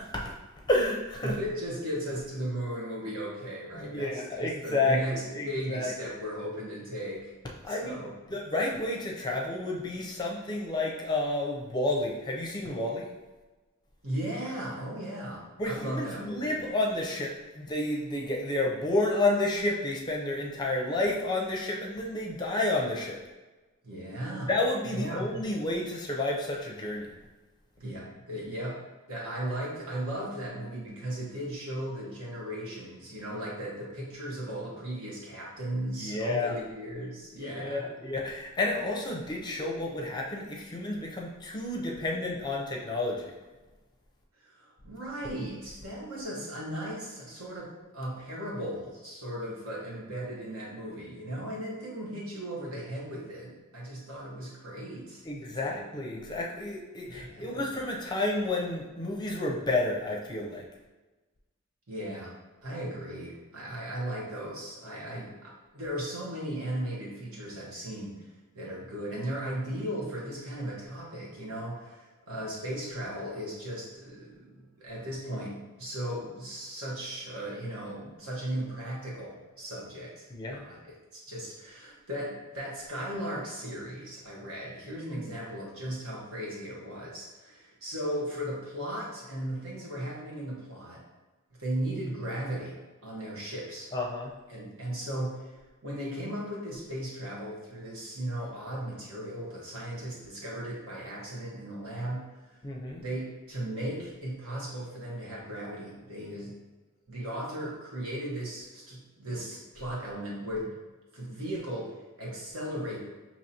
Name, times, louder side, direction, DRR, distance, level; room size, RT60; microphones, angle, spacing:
voice 1, 0.7-1.3 3.8-5.9 7.6-8.0 8.3-13.1 15.6-23.2 24.5-27.1 36.0-36.5 37.4-43.3 55.2-60.6 80.3-80.6 93.9-94.3 102.6-103.0, left 2 dB, 20° left, -2 dB, 0.5 m, -30 dB
voice 2, 1.2-7.3 7.7-8.1 14.0-16.6 23.8-24.5 24.8-25.4 27.8-37.9 44.4-55.8 57.0-57.7 61.9-62.4 62.6-68.2 68.5-80.2 80.5-91.0 91.6-92.8 93.0-93.9 94.5-95.5 95.8-102.5 103.0-106.5 107.1-110.8 111.1-113.0, right 1 dB, 75° right, -5 dB, 1.3 m, -36 dB
5.6 x 2.9 x 2.8 m, 1.2 s
head